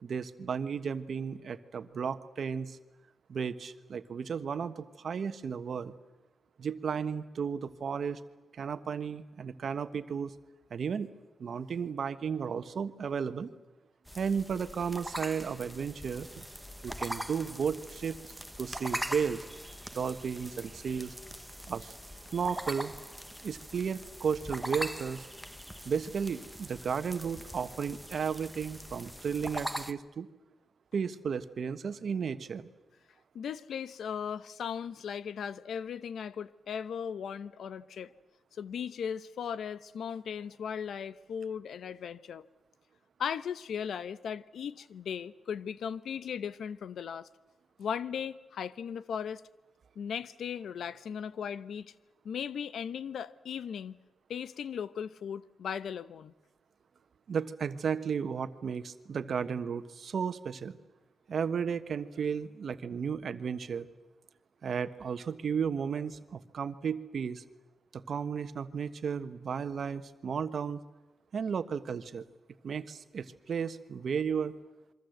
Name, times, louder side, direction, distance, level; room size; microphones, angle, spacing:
voice 1, 0.0-2.8 3.3-5.9 6.6-8.2 8.5-10.3 10.7-11.1 11.4-13.5 14.1-16.4 16.8-18.2 18.6-19.4 19.9-21.1 21.7-21.9 22.3-22.9 23.4-25.2 25.8-30.3 30.9-32.7 57.3-60.8 61.3-63.9 64.6-67.4 67.9-70.8 71.3-72.2 72.6-74.5, right 6 dB, 60° right, 1.3 m, -34 dB
sound 1, 14.1-29.9, equal, ahead, 1.2 m, -42 dB
voice 2, 33.3-38.1 38.5-42.5 43.2-47.3 47.8-49.4 50.0-51.9 52.2-54.0 54.3-56.3, left 7 dB, 85° left, 0.9 m, -37 dB
27.5 x 23.5 x 8.0 m
wide cardioid pair, 130°, 0 cm